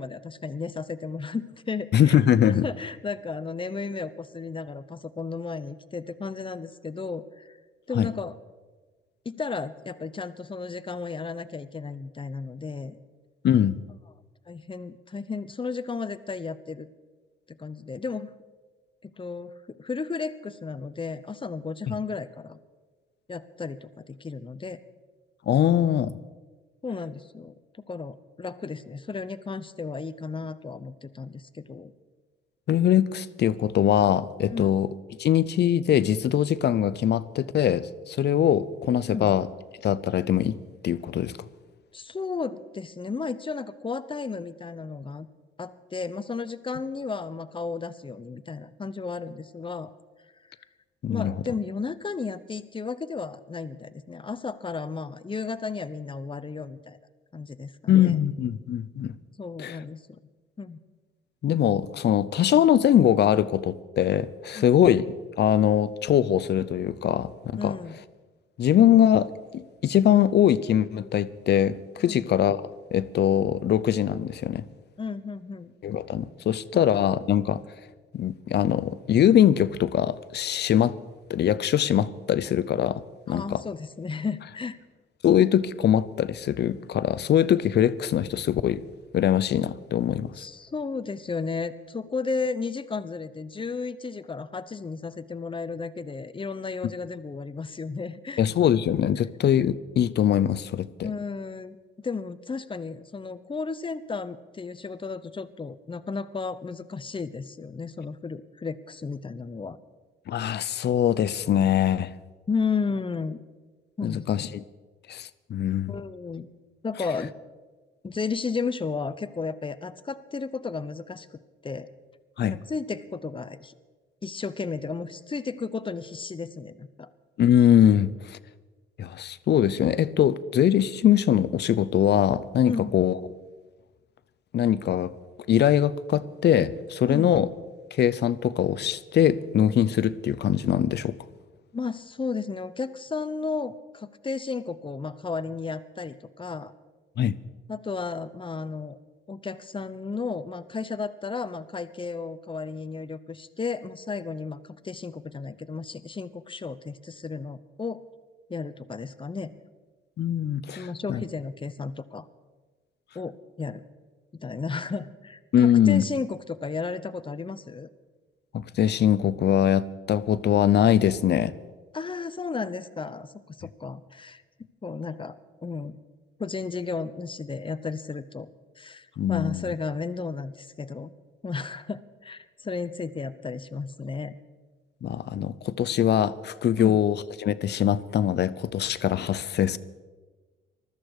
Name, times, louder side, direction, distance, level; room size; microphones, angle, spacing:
voice 1, 0.0-7.6 7.9-8.4 9.2-13.0 14.5-16.9 17.5-18.3 19.0-22.6 23.3-24.8 26.8-27.5 27.9-31.9 34.5-34.7 39.1-39.4 41.9-45.3 45.6-49.9 51.1-57.0 57.3-58.2 59.4-60.2 60.6-60.8 64.5-64.7 67.6-68.0 72.1-72.2 75.0-75.7 83.3-84.8 90.3-98.5 101.0-109.8 112.5-113.4 114.0-114.5 115.9-116.5 116.8-117.3 118.0-121.3 121.6-121.9 122.4-123.7 124.2-127.1 132.6-133.0 137.0-137.3 141.7-146.7 147.7-149.0 149.3-158.0 158.5-159.5 160.7-162.3 163.1-163.8 164.4-167.9 171.9-173.3 173.6-174.4 174.8-176.0 176.4-178.5 178.8-181.1 181.4-184.3 186.8-187.0, left 4 dB, 25° left, 0.8 m, -33 dB
voice 2, 1.9-2.6 8.0-8.1 13.4-13.8 25.5-26.1 32.7-34.9 35.2-39.5 39.8-40.6 40.8-41.3 51.0-51.3 57.9-59.1 59.6-59.8 61.4-65.0 65.4-67.3 67.6-67.7 68.6-72.6 72.9-74.6 75.8-77.6 78.1-80.9 81.3-83.0 83.3-83.6 85.2-88.8 89.1-90.3 98.4-101.1 110.3-112.1 114.0-114.6 115.1-115.9 122.4-122.6 127.4-128.4 129.0-133.2 134.5-135.1 135.5-137.5 137.9-141.2 147.2-147.4 160.2-161.2 165.5-166.0 168.5-171.5 179.2-179.6 185.0-189.8, left 10 dB, 60° left, 0.7 m, -22 dB
20.0 x 14.0 x 4.9 m
cardioid pair, 90°, 20 cm